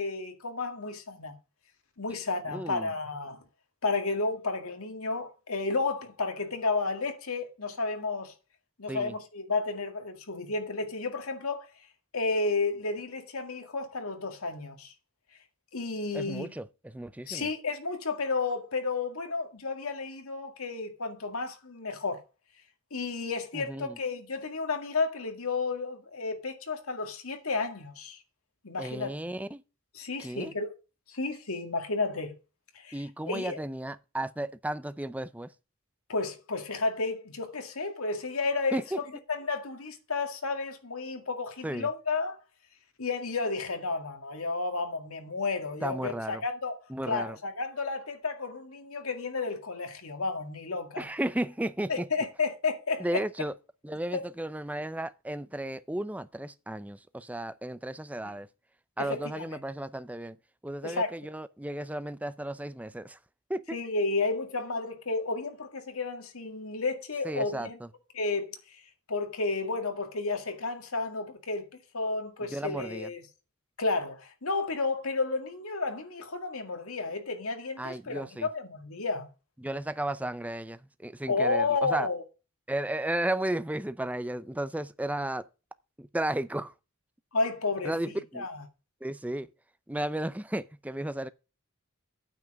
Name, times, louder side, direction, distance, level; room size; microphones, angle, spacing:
voice 1, 0.0-1.3 2.0-3.4 3.8-8.3 8.8-11.7 12.1-14.9 15.7-16.5 17.3-22.2 22.9-28.2 28.6-29.1 30.0-30.7 31.1-32.3 32.8-33.0 33.3-33.6 36.1-38.8 39.3-42.4 43.0-46.7 47.1-51.0 51.9-53.2 54.1-54.2 59.0-59.6 60.8-61.1 63.7-67.8 68.1-68.8 69.1-71.7 71.9-73.2 73.8-79.3 81.3-82.2 87.3-88.0 88.4-88.6, left 3 dB, 80° left, 2.0 m, -32 dB
voice 2, 2.5-2.9 8.9-9.1 16.1-17.5 23.5-24.0 28.8-29.6 30.2-30.5 32.9-35.5 38.7-39.0 41.6-41.9 45.8-46.4 46.9-47.4 51.0-52.1 53.0-53.5 53.8-58.5 59.0-60.4 60.6-63.2 63.5-63.8 67.2-67.9 72.5-73.1 77.8-78.5 79.6-82.1 82.7-85.5 86.0-86.7 87.8-88.5 89.0-89.5 89.9-91.3, right 1 dB, 5° right, 0.5 m, -34 dB
9.1 x 5.8 x 6.3 m
head